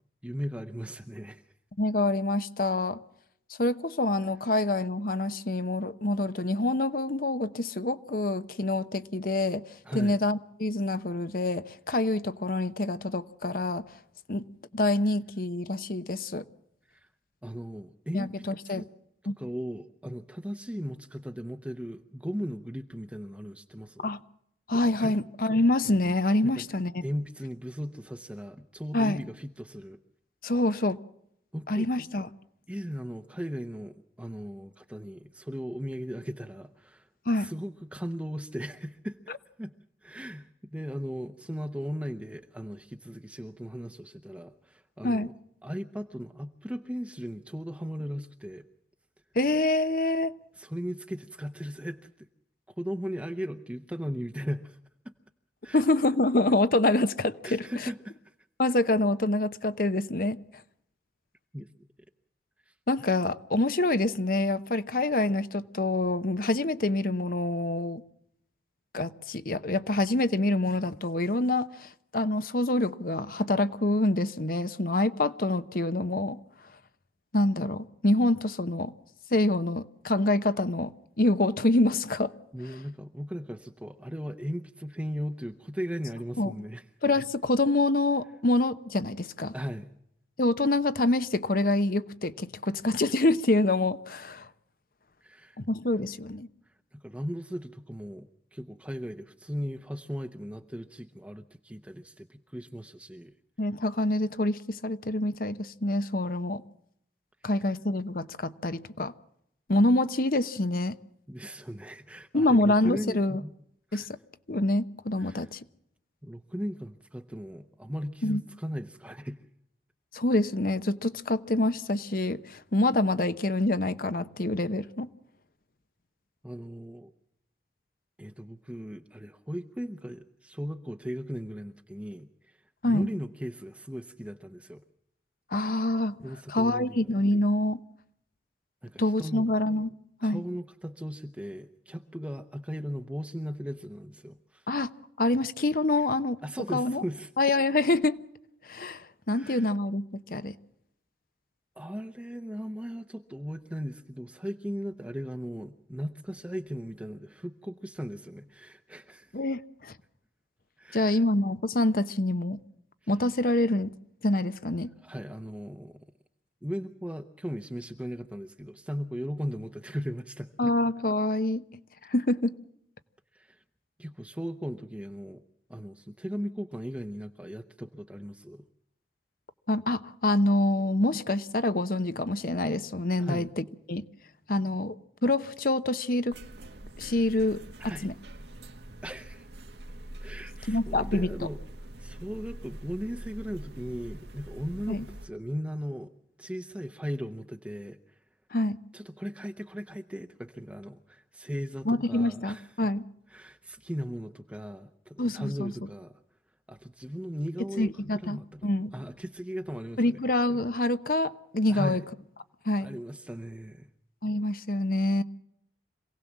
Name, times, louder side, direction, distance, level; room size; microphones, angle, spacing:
voice 1, 0.2-1.4 9.8-10.2 16.9-17.1 17.4-18.3 18.6-18.9 19.2-24.1 25.0-25.2 26.4-26.7 27.0-30.0 31.5-31.9 32.7-37.1 37.4-39.2 39.6-39.7 40.0-45.3 45.6-48.7 50.6-52.3 52.8-54.8 55.0-55.1 55.6-55.8 57.4-58.3 61.5-61.7 62.7-62.8 82.5-86.8 89.5-89.9 95.2-95.6 96.9-103.3 111.3-113.5 113.9-114.1 115.2-115.5 116.2-119.4 126.4-127.1 128.2-134.8 136.2-137.1 138.8-139.4 140.2-144.7 146.0-146.1 146.4-147.3 149.3-149.7 151.8-159.3 160.8-161.2 163.0-163.1 165.0-166.0 166.6-170.7 173.3-173.6 174.0-175.4 175.7-178.6 183.2-183.5 187.8-188.1 189.0-189.5 190.2-191.6 192.0-196.1 196.4-198.2 198.9-202.7 203.3-206.2 206.7-207.9 208.2-210.2 211.7-212.0 212.8-213.9, equal, 5° right, 0.9 m, -37 dB
voice 2, 1.8-3.0 3.6-9.6 9.9-13.9 14.3-14.4 14.7-16.4 18.1-18.8 19.3-19.4 24.0-24.2 24.7-27.0 28.9-29.2 30.4-31.0 31.7-32.3 37.3-37.5 45.0-45.3 49.3-50.3 55.7-57.6 58.6-60.4 62.9-68.0 68.9-76.4 77.3-78.9 79.3-80.9 81.2-82.3 86.4-86.5 87.0-89.5 90.4-94.5 95.6-96.5 103.6-106.6 107.4-109.1 109.7-111.0 112.3-113.4 113.9-114.1 114.5-115.6 118.2-118.4 120.1-125.1 132.8-133.1 135.5-136.2 136.5-137.8 139.0-139.9 140.2-140.4 144.7-144.9 145.2-146.4 146.7-147.0 147.4-148.2 148.7-150.6 159.3-159.9 160.9-162.6 163.1-163.9 164.2-164.9 170.6-171.6 172.0-172.6 179.7-184.0 184.5-184.9 185.2-186.4 187.0-187.6 188.0-188.1 190.7-191.3 194.9-195.0 198.5-198.8 201.8-203.1 205.2-205.7 207.8-208.9 210.0-212.0 212.6-212.9 214.2-215.2, left 2 dB, 50° left, 0.9 m, -26 dB
sound 1, 186.3-195.3, right 1 dB, 75° right, 1.8 m, -43 dB
26.5 x 17.5 x 7.4 m
head